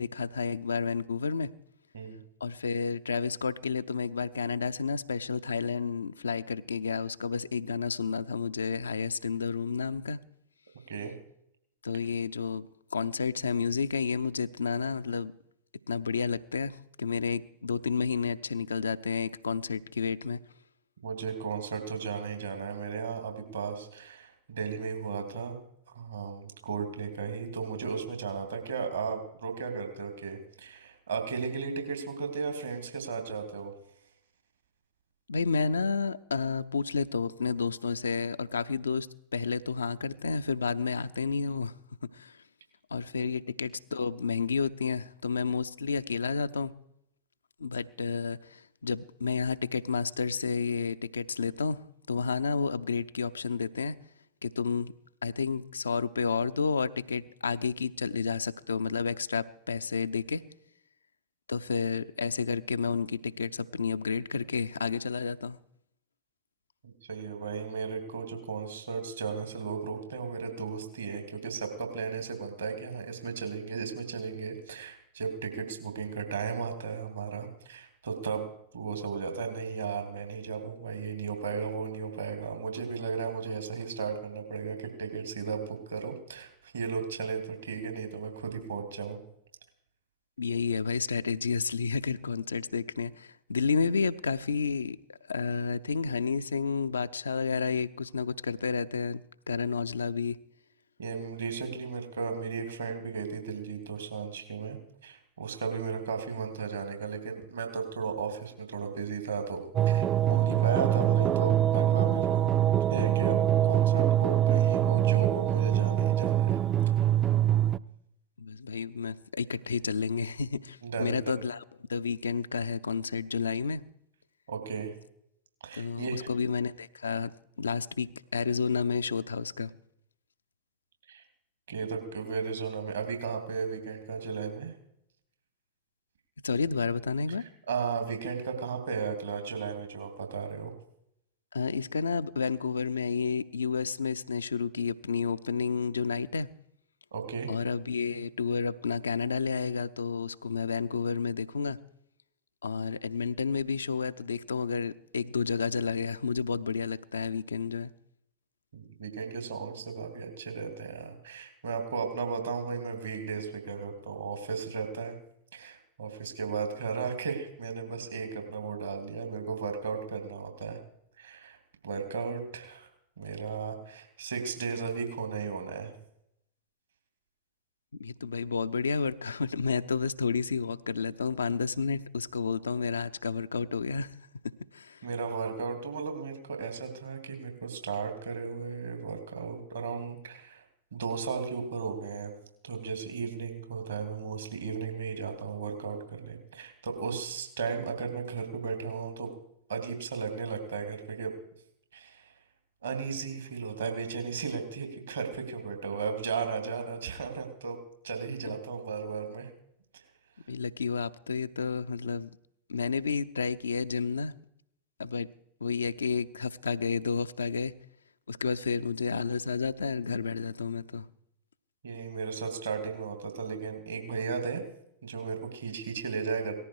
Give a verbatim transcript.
देखा था एक बार वैंकूवर में। हम्म। और फिर ट्रेविस स्कॉट के लिए तो मैं एक बार कनाडा से ना स्पेशल थाईलैंड फ्लाई करके गया। उसका बस एक गाना सुनना था मुझे, हाईएस्ट इन द रूम नाम का। ओके। तो ये जो कॉन्सर्ट्स है, म्यूज़िक है, ये मुझे इतना ना मतलब इतना बढ़िया लगता है कि मेरे एक दो तीन महीने अच्छे निकल जाते हैं एक कॉन्सर्ट की वेट में। मुझे कॉन्सर्ट तो जाना ही जाना है। मेरे यहाँ अभी पास दिल्ली में हुआ था, हाँ, कोल्ड प्ले का ही, तो मुझे उसमें जाना था। क्या आप ब्रो क्या करते हो कि अकेले के लिए टिकट्स बुक करते हो या फ्रेंड्स के साथ जाते हो? भाई मैं ना अ, पूछ लेता हूँ अपने दोस्तों से, और काफ़ी दोस्त पहले तो हाँ करते हैं फिर बाद में आते नहीं है वो। और फिर ये टिकट्स तो महंगी होती हैं तो मैं मोस्टली अकेला जाता हूँ। बट जब मैं यहाँ टिकट मास्टर से ये टिकट्स लेता हूँ तो वहाँ ना वो अपग्रेड की ऑप्शन देते हैं कि तुम आई थिंक सौ रुपये और दो और टिकट आगे की चले जा सकते हो, मतलब एक्स्ट्रा पैसे दे के। तो फिर ऐसे करके मैं उनकी टिकट्स अपनी अपग्रेड करके आगे चला जाता हूँ। सही है भाई। मेरे को जो कॉन्सर्ट्स जाने से लोग रोकते हैं वो मेरे दोस्त ही है, क्योंकि सबका प्लान ऐसे बनता है कि हाँ इसमें चलेंगे इसमें चलेंगे। जब टिकट्स बुकिंग का टाइम आता है हमारा, तो तब वो सब हो जाता है, नहीं यार मैं नहीं जा पाऊंगा, ये नहीं हो पाएगा वो नहीं हो पाएगा। मुझे भी लग रहा है मुझे ऐसा ही स्टार्ट करना पड़ेगा कि टिकट सीधा बुक करो, ये लोग चले तो ठीक है, नहीं तो मैं खुद ही पहुंच जाऊँ। यही है भाई स्ट्रैटेजी असली अगर कॉन्सर्ट्स देखने हैं। दिल्ली में भी अब काफ़ी आई थिंक हनी सिंह, बादशाह वगैरह ये कुछ ना कुछ करते रहते हैं, करण औजला भी। ये रिसेंटली मेरे का मेरी एक फ्रेंड भी गई थी दिलजीत दोसांझ के में। उसका भी मेरा काफ़ी मन था जाने का, लेकिन मैं तब थोड़ा ऑफिस में थोड़ा बिजी था तो हो नहीं पाया था। नहीं तो लगभग मुझे ये है कि अब कॉन्सर्ट हो कहीं हो जो हो, मुझे जाना ही जाना बस भाई मैं इकट्ठे ही चल लेंगे। है। मेरा तो अगला द वीकेंड का है कॉन्सर्ट जुलाई में। ओके। तो ये उसको भी मैंने देखा, लास्ट वीक एरिजोना में शो था उसका। कि तो एरिजोना में अभी कहाँ पे है वीकेंड का जुलाई में? सॉरी दोबारा बताना एक बार। आ, वीकेंड का कहाँ पे है अगला जुलाई में जो आप बता रहे हो? अ, इसका ना वैंकूवर में है, ये यूएस में इसने शुरू की अपनी ओपनिंग जो नाइट है। ओके। और अब ये टूर अपना कनाडा ले आएगा तो उसको मैं वैंकूवर में देखूंगा। और एडमिंटन में भी शो है तो देखता हूँ अगर एक दो जगह चला गया। मुझे बहुत बढ़िया लगता है वीकेंड जो है। वीकेंड के सॉन्ग्स तो काफ़ी अच्छे रहते हैं यार। मैं आपको अपना बताऊं भाई, मैं वीकडेज पे क्या करता हूँ, ऑफिस रहता है, ऑफिस के बाद घर आके मैंने बस एक अपना वो डाल लिया, मेरे को वर्कआउट करना होता है। वर्कआउट मेरा सिक्स डेज अ वीक होना ही होना है। ये तो भाई बहुत बढ़िया वर्कआउट। मैं तो बस थोड़ी सी वॉक कर लेता हूँ पाँच दस मिनट, उसको बोलता हूँ मेरा आज का वर्कआउट हो गया। मेरा वर्कआउट तो मतलब मेरे को ऐसा था कि मेरे को स्टार्ट करे हुए वर्कआउट अराउंड दो साल के ऊपर हो गए हैं। तो अब जैसे इवनिंग होता है, मैं मोस्टली इवनिंग में ही जाता हूँ वर्कआउट करने। तो उस टाइम अगर मैं घर पे बैठा हूँ तो अजीब सा लगने लगता है घर पे, कि अनईजी फील होता है, बेचैनी सी लगती है कि घर पे क्यों बैठा हुआ है, अब जाना जाना जाना, तो चले ही जाता हूँ बार बार मैं। भाई लकी हो आप तो। ये तो मतलब मैंने भी ट्राई किया है जिम ना, बट वही है कि एक हफ्ता गए दो हफ्ता गए उसके बाद फिर मुझे आलस आ जाता है, घर बैठ जाता हूँ मैं तो। ये मेरे साथ स्टार्टिंग में होता था, लेकिन एक भैया थे जो मेरे को खींच खींच के ले जाया करते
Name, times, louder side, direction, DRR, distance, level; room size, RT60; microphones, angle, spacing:
voice 1, 0.0-1.5 2.4-10.2 11.8-15.3 15.9-20.4 35.3-39.1 39.3-41.7 42.1-42.4 42.9-46.7 47.6-51.8 52.1-54.0 54.4-54.9 55.2-60.4 61.5-65.6 90.4-95.0 95.3-99.2 99.5-100.4 118.4-121.6 121.9-123.8 125.8-129.7 136.4-137.4 141.5-146.5 147.5-151.8 152.6-157.9 178.0-184.1 184.7-185.1 208.5-208.6 210.5-212.4 212.7-214.3 215.0-215.3 215.6-217.7 218.3-221.1, left 5 dB, 75° left, 14 dB, 0.6 m, -31 dB
voice 2, 21.0-25.6 25.9-33.7 43.2-43.3 66.8-78.5 78.7-89.2 101.0-112.6 112.9-113.4 113.6-116.6 120.8-121.3 124.5-124.9 125.6-126.3 131.1-131.2 131.7-134.7 137.4-140.7 147.1-147.5 148.1-148.2 158.7-165.1 165.5-170.8 171.2-171.6 171.8-172.9 173.2-175.9 185.0-190.6 190.9-192.3 192.6-199.3 199.7-201.3 201.9-202.2 202.8-207.8 208.0-209.5 209.9-210.0 221.8-224.6 225.0-226.6, right 5 dB, 65° right, 5 dB, 3.1 m, -35 dB
sound 1, 109.7-117.8, right 11 dB, 25° right, 0.5 m, -24 dB
18.5 x 14.0 x 4.8 m, 0.75 s
figure-of-eight pair, 90°, 0 cm